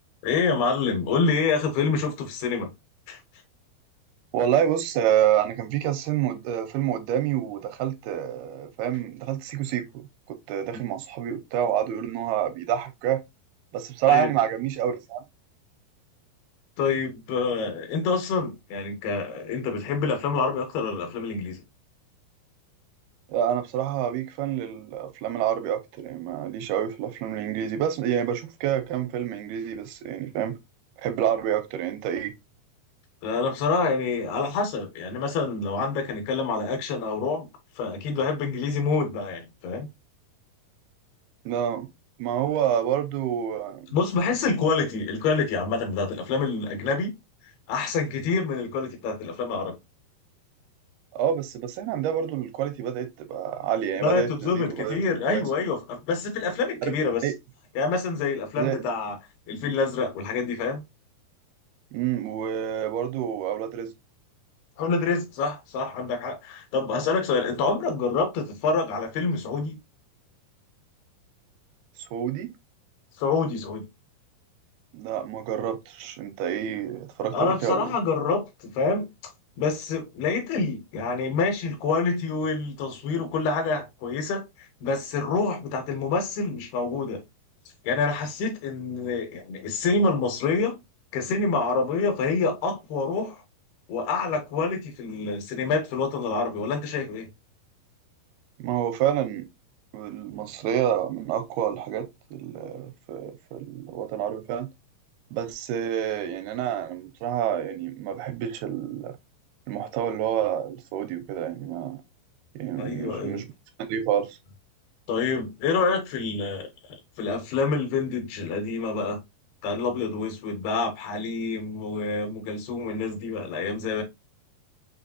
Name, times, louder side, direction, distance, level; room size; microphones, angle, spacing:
voice 1, 0.2-2.7 3.1-3.2 10.7-10.8 14.1-14.3 16.8-21.6 33.2-37.5 37.8-39.9 43.9-47.1 47.7-49.8 54.0-57.2 57.8-59.2 59.5-60.8 64.8-69.8 73.2-73.8 77.3-79.3 79.6-87.2 87.8-90.8 91.1-93.4 93.9-97.3 112.8-113.4 115.1-119.2 119.6-124.0, left 4 dB, 85° left, 3.1 m, -27 dB
voice 2, 4.3-10.0 10.5-13.2 13.7-15.2 23.3-30.5 31.0-32.3 41.5-41.9 42.2-43.9 51.1-55.0 55.3-55.4 56.8-56.9 57.2-57.3 58.6-58.9 61.9-63.9 72.1-72.5 74.9-78.0 98.6-99.5 99.9-104.7 105.3-109.2 109.7-112.0 112.6-113.5 113.9-114.4, right 10 dB, 90° right, 2.6 m, -28 dB
6.6 x 2.6 x 2.6 m
omnidirectional pair, 4.5 m